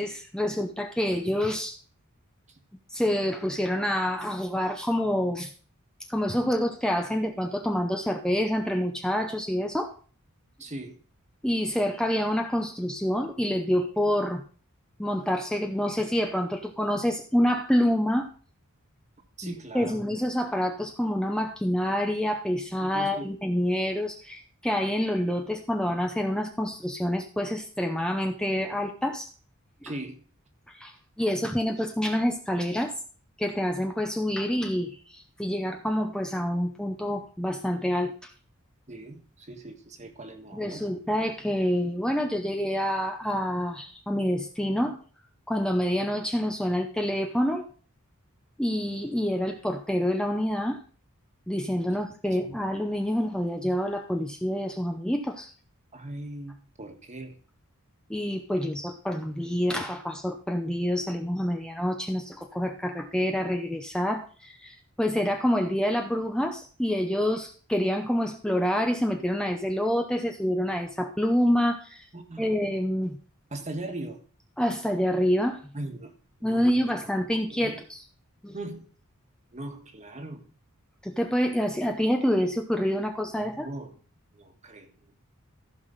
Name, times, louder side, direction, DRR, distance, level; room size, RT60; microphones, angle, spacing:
voice 1, 0.0-1.8 2.9-5.5 6.1-9.9 11.4-14.4 15.0-18.3 19.4-29.3 30.7-32.9 33.4-38.3 40.5-45.0 45.5-47.6 48.6-50.8 51.5-55.5 58.1-72.1 72.4-73.2 74.6-75.6 76.4-78.0 78.4-78.5 81.0-83.7, equal, 5° left, 4 dB, 0.7 m, -27 dB
voice 2, 10.6-11.0 19.4-20.0 22.9-23.3 29.8-30.2 38.9-40.9 51.9-52.0 52.2-52.6 55.9-57.3 72.1-72.5 73.5-74.2 75.7-76.1 76.4-77.0 77.5-77.8 78.5-78.9 79.5-80.5 83.4-84.0 84.3-85.1, right 2 dB, 30° right, 5 dB, 1.6 m, -39 dB
14.5 x 5.9 x 4.0 m, 0.41 s
head